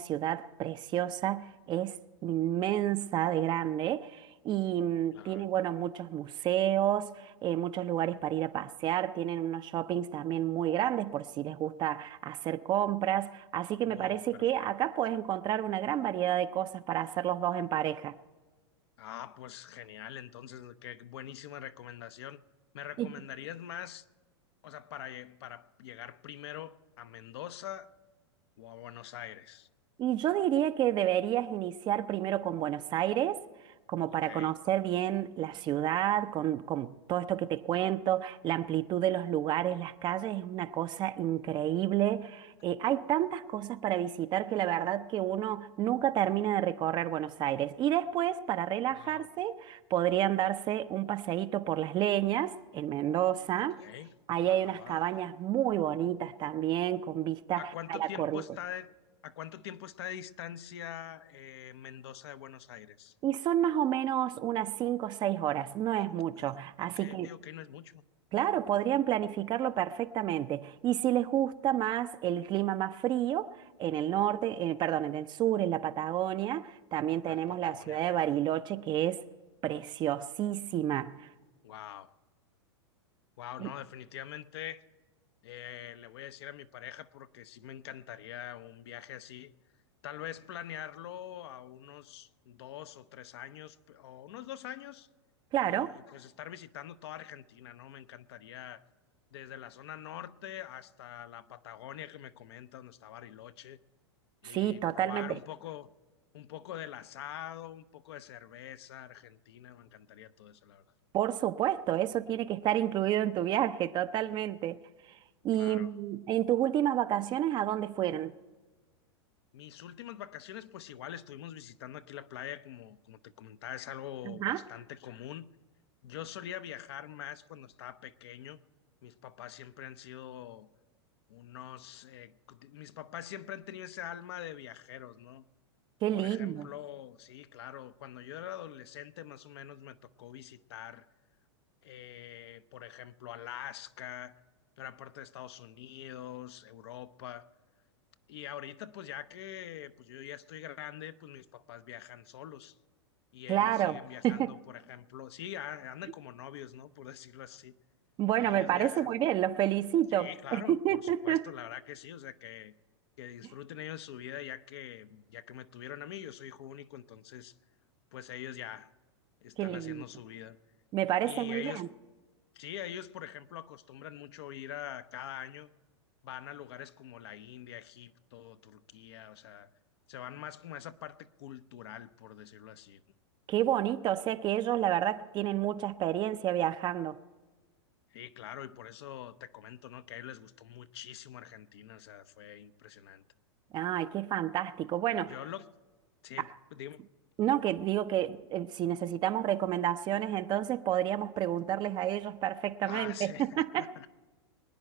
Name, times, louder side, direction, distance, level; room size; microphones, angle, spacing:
voice 1, 0.0-2.0 2.2-18.1 23.0-23.1 30.0-33.4 33.9-53.8 54.3-58.4 63.2-67.3 68.3-73.5 73.8-79.2 79.6-81.3 83.6-83.7 95.5-95.9 104.4-105.4 111.1-114.8 115.4-118.4 124.3-124.6 136.0-136.7 153.5-154.0 154.2-154.5 158.2-161.4 169.6-170.0 170.9-171.9 183.5-187.2 193.7-195.3 197.4-203.9, right 12 dB, 30° right, 0.5 m, -30 dB
voice 2, 5.1-5.5 13.8-14.7 19.0-22.4 22.7-24.1 24.6-27.9 28.6-29.7 34.1-34.5 48.9-49.3 53.6-54.1 54.4-55.2 57.6-58.9 59.2-63.1 66.4-66.5 66.9-68.0 77.3-78.2 81.6-82.1 83.4-84.8 85.4-89.5 90.0-95.1 95.6-98.8 99.3-103.8 104.4-105.9 106.3-110.8 115.5-115.9 119.5-125.5 126.0-128.6 129.0-130.7 131.3-135.5 136.1-141.1 141.8-144.4 144.8-147.5 148.3-152.8 153.3-157.7 158.4-159.1 160.1-162.7 163.2-167.5 168.1-168.9 169.4-170.6 171.2-171.9 172.5-175.7 176.2-179.7 180.1-183.0 188.1-193.2 195.3-195.7 196.2-197.0 202.8-204.1, left 11 dB, 65° left, 0.6 m, -44 dB
23.5 x 9.8 x 4.4 m
hypercardioid pair, 110°, 15 cm